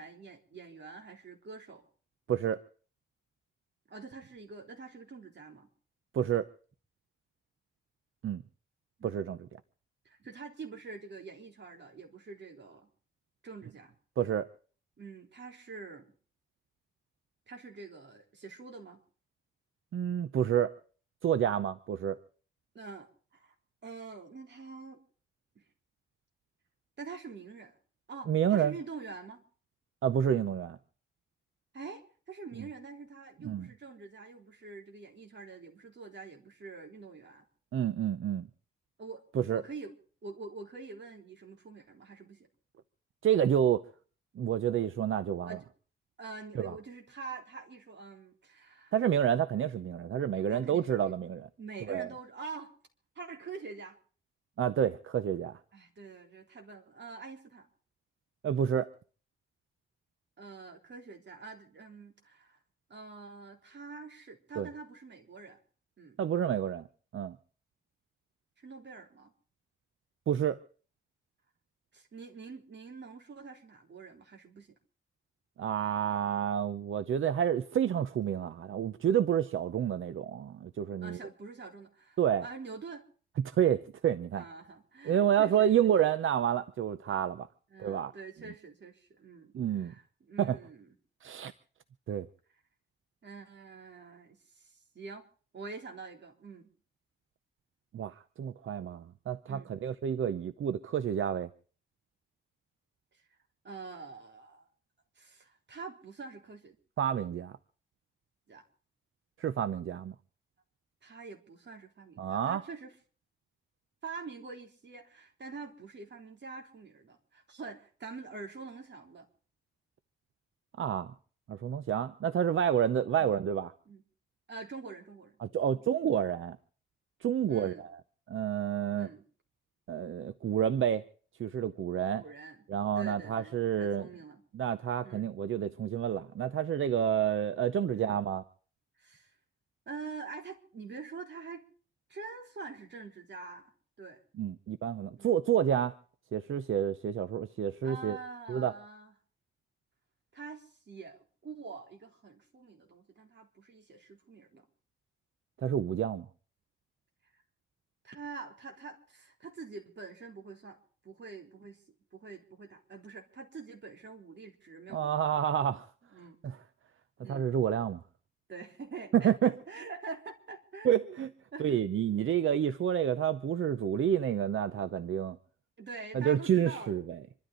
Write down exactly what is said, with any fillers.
演演员还是歌手？不是。哦，那他是一个，那他是个政治家吗？不是。嗯，不是政治家。就他既不是这个演艺圈的，也不是这个政治家。不是。嗯，他是，他是这个写书的吗？嗯，不是。作家吗？不是。那，嗯，那他，但他是名人哦。名人。他是运动员吗？啊，不是运动员。哎，他是名人，嗯、但是他又不是政治家，嗯、又不是这个演艺圈的，也不是作家，也不是运动员。嗯嗯嗯。我不是。我可以，我我我可以问以什么出名吗？还是不行？这个就，我觉得一说那就完了。呃，是吧？就是他他一说，嗯。他是名人，他肯定是名人，他是每个人都知道的名人。每个人都知啊、哦，他是科学家。啊，对，科学家。哎，对对，这太笨了。呃，爱因斯坦。呃，不是。呃，科学家啊，嗯，呃，他是他，但他不是美国人。嗯。他不是美国人，嗯。是诺贝尔吗？不是。您您您能说他是哪国人吗？还是不行？啊，我觉得还是非常出名啊，我绝对不是小众的那种，就是你、啊、小不是小众的，对，啊，牛顿，对对，你看，啊、因为我要说英国人，那完了就是他了吧，嗯、对吧？对，确实确实，嗯嗯嗯，对，嗯，行，我也想到一个，嗯，哇，这么快吗？那他肯定是一个已故的科学家呗，嗯、呃。他不算是科学发明家，家是发明家吗？他也不算是发明家，啊、他确实发明过一些，但他不是以发明家出名的，很咱们耳熟能详的。啊，耳熟能详，那他是外国人的外国人对吧？嗯，呃，中国人，中国人啊，哦，中国人，中国人，嗯，嗯呃，古人呗，去世的古人，古人然后呢，对对对他是。聪明了那他肯定我就得重新问了，嗯、那他是这个呃政治家吗？呃，哎，他你别说，他还真算是政治家，对。嗯，一般可能作作家，写诗写写小说，写诗写诗的、呃。他写过一个很出名的东西，但他不是以写诗出名的。他是武将吗？他他他他自己本身不会算。不会不会不会不会打呃不是他自己本身武力值没有啊嗯那他是诸葛亮吗？对对你你这个一说这个他不是主力那个那他肯定对那就是军师呗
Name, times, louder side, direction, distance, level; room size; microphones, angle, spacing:
voice 1, 0.0-1.8 3.9-5.7 9.0-9.5 10.1-12.9 13.4-13.9 15.0-16.1 17.5-19.0 22.7-23.5 23.8-25.0 25.6-25.7 27.0-27.8 28.1-29.4 31.7-37.5 39.0-39.2 39.5-39.9 40.2-42.5 45.4-45.6 46.2-48.9 50.5-51.1 51.6-52.7 53.2-54.0 55.7-57.7 60.4-62.6 62.9-65.6 66.0-66.2 68.6-69.3 71.9-74.7 81.0-83.0 84.4-85.8 87.7-90.9 93.2-94.7 94.9-95.3 95.5-96.7 99.5-99.7 103.6-104.7 105.2-106.8 108.5-108.6 111.0-112.9 114.0-119.3 123.2-123.4 123.9-124.0 124.5-125.4 127.5-127.9 129.0-129.2 132.1-132.6 133.0-134.4 135.0-135.3 137.9-138.3 139.0-139.3 139.9-141.6 142.1-143.7 144.0-144.2 145.2-145.4 147.8-149.1 150.3-154.7 157.3-157.4 158.0-160.8 161.0-161.8 162.1-165.4 166.1-166.4 167.2-167.5 168.5-171.2 171.5-171.8 172.1-172.5 175.8-177.0, right 4 dB, 60° right, 3.7 m, -46 dB
voice 2, 2.3-2.6 6.1-6.5 8.2-8.4 9.0-9.4 14.2-14.5 19.9-20.8 21.2-22.2 28.3-28.7 30.0-30.8 32.6-32.7 33.4-33.7 37.7-38.5 39.3-39.6 43.2-43.8 44.4-45.6 46.6-46.7 48.9-51.5 51.9-52.1 54.6-55.6 58.4-58.9 64.6-64.7 66.2-66.8 67.1-67.4 70.3-70.6 75.6-81.2 82.2-82.5 83.4-84.4 85.0-87.5 87.8-88.1 89.5-89.9 90.4-90.6 91.2-91.5 92.1-92.3 97.9-101.5 107.0-107.5 109.4-110.1 112.2-112.6 120.8-121.1 121.5-123.7 125.4-126.6 127.2-127.9 128.3-129.1 129.9-131.0 131.4-132.2 132.7-134.1 134.5-138.4 144.4-145.9 146.3-148.2 148.5-148.7 155.6-156.3 164.9-165.9 166.4-166.6 167.3-168.0 169.1-169.6 170.8-171.3 171.6-175.4 176.1-177.0, right 9 dB, 90° right, 0.7 m, -29 dB
26.5 x 13.0 x 3.9 m
wide cardioid pair, 115°, 20 cm